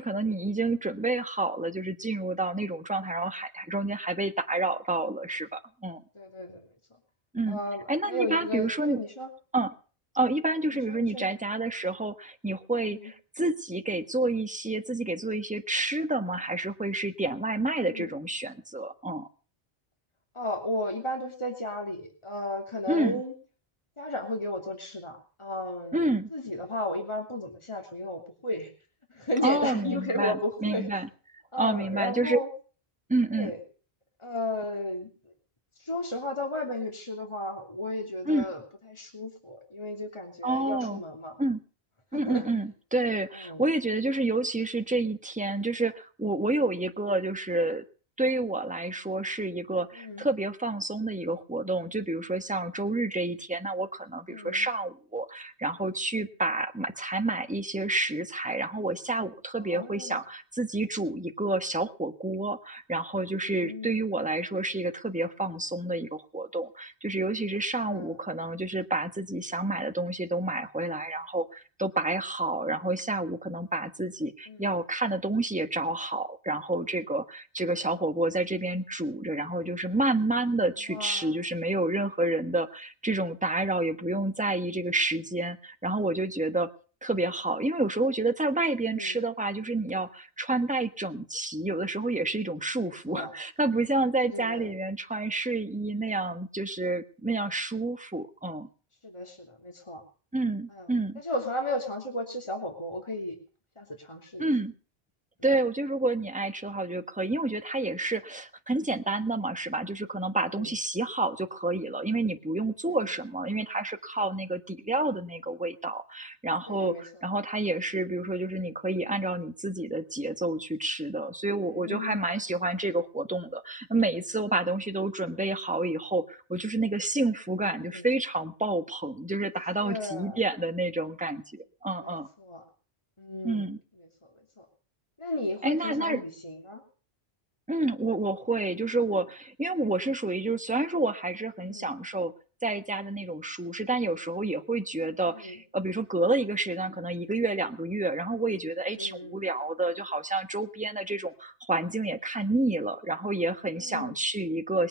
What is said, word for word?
可能你已经准备好了，就是进入到那种状态，然后还还中间还被打扰到了，是吧？嗯。对对对，没错。嗯，呃，哎，那一般还有一个比如说你嗯，你说。嗯，哦，一般就是比如说你宅家的时候，你会自己给做一些自己给做一些吃的吗？还是会是点外卖的这种选择？嗯。哦，我一般都是在家里，呃，可嗯，能家长会给我做吃的，嗯，嗯，自己的话我一般不怎么下厨，因为我不会，很简哦，单，因为我明白，不会，明白，哦，嗯，明白，就是然后嗯嗯，对，呃，说实话，在外面去吃的话，我也觉嗯。得不太舒服，因为就感觉要出哦，门嘛，嗯，嗯嗯嗯，对，我嗯也觉得就是尤其是这一天，就是我我有一个就是对于我来说是一个嗯特别放松的一个活动，就比如说像周日这一天，那我可能比如说嗯，上午，然后去把买采买一些食材，然后我下午特别会想哦，自己煮一个小火锅，然后就是对于嗯，我来说是一个特别放松的一个活动。就是尤其是上午，可能就是把自己想买的东西都买回来，然后都摆好，然后下午可能把自己要嗯看的东西也找好，然后这个这个小火锅在这边煮着，然后就是慢慢的去吃，就哇，是没有任何人的这种打扰，也不用在意这个时间，然后我就觉得特别好。因为有时候觉得在外边吃嗯，的话，就是你要穿戴整齐，有的时候也是一种束缚。是的，它不像在家里对。面穿睡衣那样就是那样舒服，嗯。是的，是的，没错。嗯，嗯，但嗯，是我从来没有尝试过吃小火锅，我可以下次尝试一下。嗯。对，我觉得如果你爱吃的话，我觉得可以，因为我觉得它也是很简单的嘛，是吧？就是可能把东西嗯，洗好就可以了，因为你不用做什么，因为它是靠那个底料的那个味道，然对，后，没错。然后它也是，比如说就是你可以按照你自己的节奏去吃的，所以我我就还嗯，蛮喜欢这个活动的。每一次我把东西都准备好以后，我就是那个幸福感就非常爆棚，就是达到极是，点的那种感觉。嗯没嗯错。嗯，嗯，没错，没错。那你哎，会那那经常旅行吗？嗯，我我会，就是我因为我是属于就是虽然说我还是很嗯享受在家的那种舒适，但有时候也会觉得，嗯呃，比如说隔了一个时间段，可能一个月、两个月，然后我也觉得，哎，挺无嗯聊的，就好像周边的这种环境也看腻了，然后也很想嗯。去一个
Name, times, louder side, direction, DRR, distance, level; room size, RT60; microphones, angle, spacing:
voice 1, 0.0-6.0 7.3-7.6 7.9-9.0 9.5-9.7 10.1-19.3 22.9-23.2 25.9-26.3 29.4-31.1 31.6-32.4 33.1-33.5 38.3-38.4 40.4-41.0 41.4-41.6 42.1-47.8 48.2-86.7 87.0-98.7 100.3-101.2 104.4-104.7 105.4-132.3 133.4-133.8 135.6-136.2 137.7-142.3 142.6-154.9, right 2 dB, 5° right, 7 dB, 1.3 m, -29 dB
voice 2, 6.1-6.7 7.5-9.3 10.7-11.3 12.9-13.1 17.8-18.1 20.3-23.4 24.0-26.0 26.3-28.7 29.1-30.9 31.5-32.5 33.3-33.6 34.2-35.1 35.8-38.6 38.9-41.3 42.1-42.5 43.3-43.6 50.0-50.2 54.3-54.6 59.5-60.2 63.4-64.0 67.8-68.2 74.5-74.8 80.9-81.4 88.8-89.2 92.8-93.3 94.2-94.7 99.0-100.0 100.7-100.9 101.1-103.4 103.8-104.5 110.5-110.7 112.9-113.0 116.7-117.0 121.7-122.4 127.8-128.1 129.8-130.4 132.0-132.6 133.2-133.7 134.6-134.7 135.2-136.8 141.6-141.9 145.3-145.6 148.9-149.4 153.7-154.2, left 1 dB, 25° left, 2 dB, 3.2 m, -34 dB
21.0 x 8.8 x 6.9 m, 0.39 s
omnidirectional pair, 1.1 m